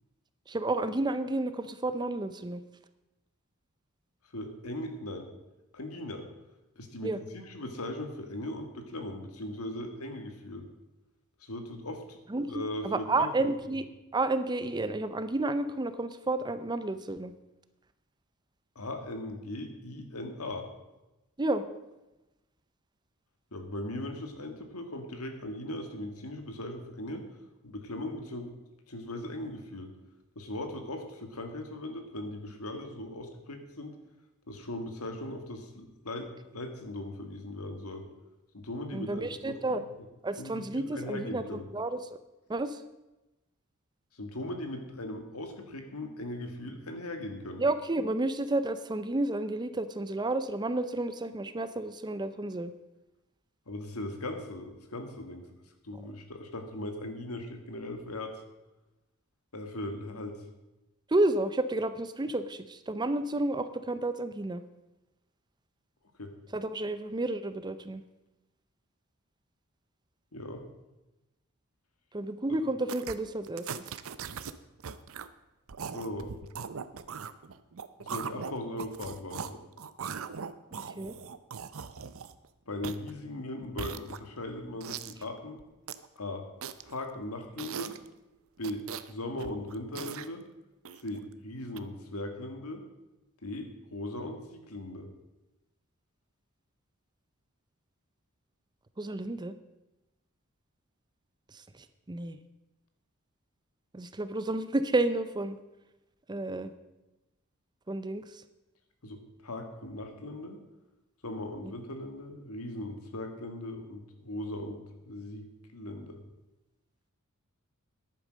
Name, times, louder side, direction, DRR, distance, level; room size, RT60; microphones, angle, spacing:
voice 1, 0.5-2.6 7.0-7.2 12.3-13.9 14.1-17.3 21.4-21.6 38.9-39.8 40.2-42.2 42.5-42.8 47.6-52.7 61.1-64.6 66.5-68.0 72.1-73.7 80.7-81.2 99.0-99.5 101.5-102.4 103.9-105.6 106.3-106.7 107.9-108.4 111.6-111.7, right 2 dB, 20° right, 12 dB, 0.5 m, -31 dB
voice 2, 4.3-5.3 5.7-6.3 6.8-10.7 11.4-12.2 12.4-13.3 18.8-20.7 23.5-27.3 27.6-28.6 28.9-29.9 30.4-34.0 34.5-38.0 38.5-39.6 40.4-41.7 44.2-47.6 53.7-55.4 55.8-58.4 59.5-60.4 66.2-66.3 70.3-70.6 72.5-72.6 75.9-76.3 78.0-79.6 82.7-85.6 86.2-86.5 86.8-88.0 88.6-90.4 91.0-92.8 93.4-95.1 109.0-110.6 111.2-116.2, left 1 dB, 80° left, 5 dB, 1.8 m, -39 dB
sound 1, 72.9-73.2 73.4-74.5 74.8-75.3 75.7-79.5 79.8-82.5 82.8-83.1 83.6-84.4 84.8-85.2 85.6-86.1 86.6-87.0 87.6-88.1 88.6-89.1 89.4-90.3 90.9-91.2 91.8-91.9, right 6 dB, 65° right, 0.6 m, -40 dB
10.5 x 8.9 x 6.3 m, 1.0 s
head